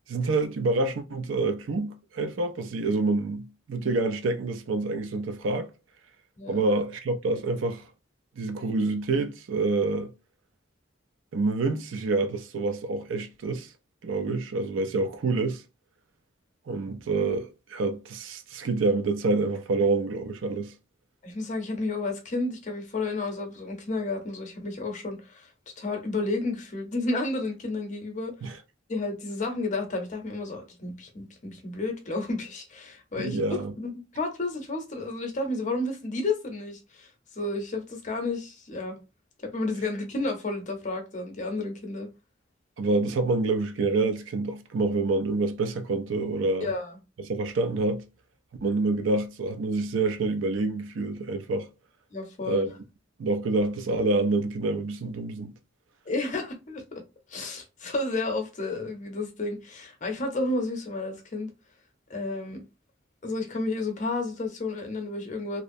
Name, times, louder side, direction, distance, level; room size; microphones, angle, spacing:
voice 1, 0.1-5.7 6.5-7.8 8.4-10.1 11.3-13.7 14.0-15.6 16.7-20.7 28.4-28.6 33.2-33.7 42.8-46.7 47.2-48.0 48.6-51.7 52.4-52.7 53.2-55.5, right 3 dB, 85° right, 0.4 m, -27 dB
voice 2, 21.2-25.5 25.8-28.6 28.9-33.4 33.8-39.0 39.4-42.1 46.6-46.9 52.1-52.7 56.1-57.0 57.3-61.5 62.1-62.6 63.2-65.6, left 2 dB, 40° left, 0.7 m, -31 dB
2.5 x 2.0 x 2.5 m
head